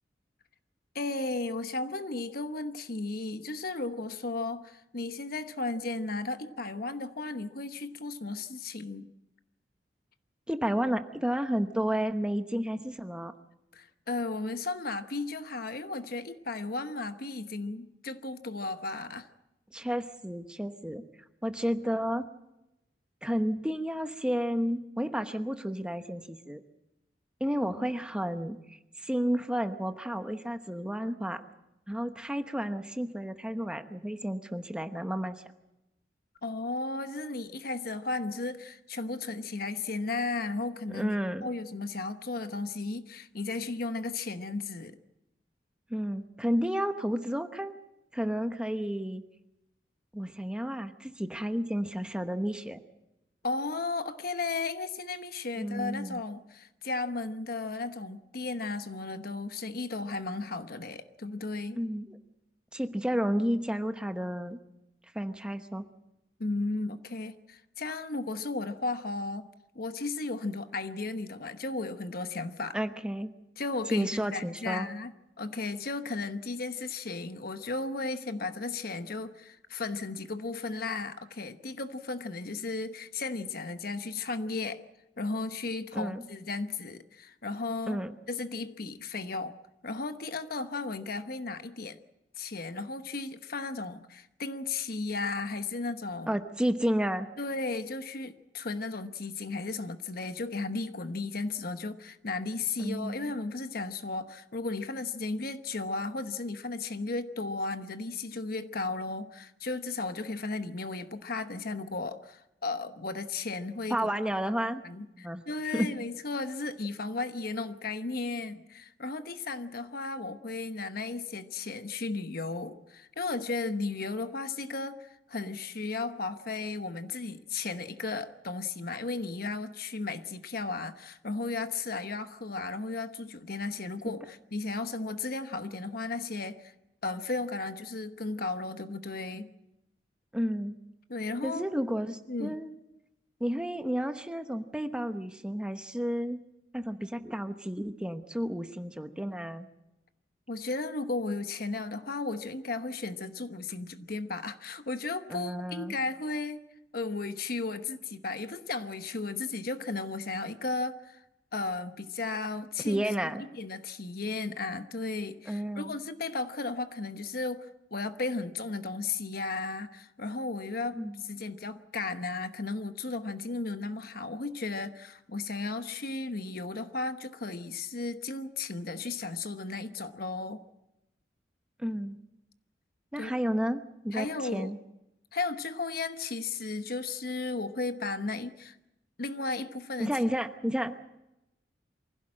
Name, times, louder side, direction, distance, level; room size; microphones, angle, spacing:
voice 1, 0.9-9.1 13.7-19.3 27.7-27.9 36.4-41.2 41.4-45.0 53.4-61.8 66.4-69.5 69.7-72.8 73.6-75.1 75.4-84.8 85.2-88.0 88.3-89.5 89.8-92.0 92.4-96.3 97.4-114.1 114.8-136.7 137.0-139.5 141.1-141.7 142.3-142.6 150.5-156.6 156.9-161.2 161.5-163.0 163.5-171.0 171.3-180.6 183.2-183.3 184.1-184.7 185.3-188.8 189.2-190.1, left 3 dB, 55° left, 1.0 m, -35 dB
voice 2, 10.5-13.3 19.7-21.1 21.4-22.3 23.2-26.6 27.4-31.4 31.9-35.4 40.9-41.5 45.9-47.8 48.1-49.2 50.1-52.8 55.6-56.2 61.8-62.2 62.7-64.6 65.1-65.8 72.7-73.3 73.9-74.9 85.9-86.2 87.9-88.1 96.3-97.3 102.8-103.3 113.9-114.8 115.2-115.9 134.1-134.2 140.3-140.8 141.4-142.7 143.4-146.4 146.7-149.7 155.3-155.9 162.9-163.4 165.5-166.0 170.9-171.1 181.8-182.2 183.1-184.3 184.5-184.8 190.0-190.9, equal, 5° right, 0.9 m, -31 dB
24.0 x 16.0 x 7.6 m
head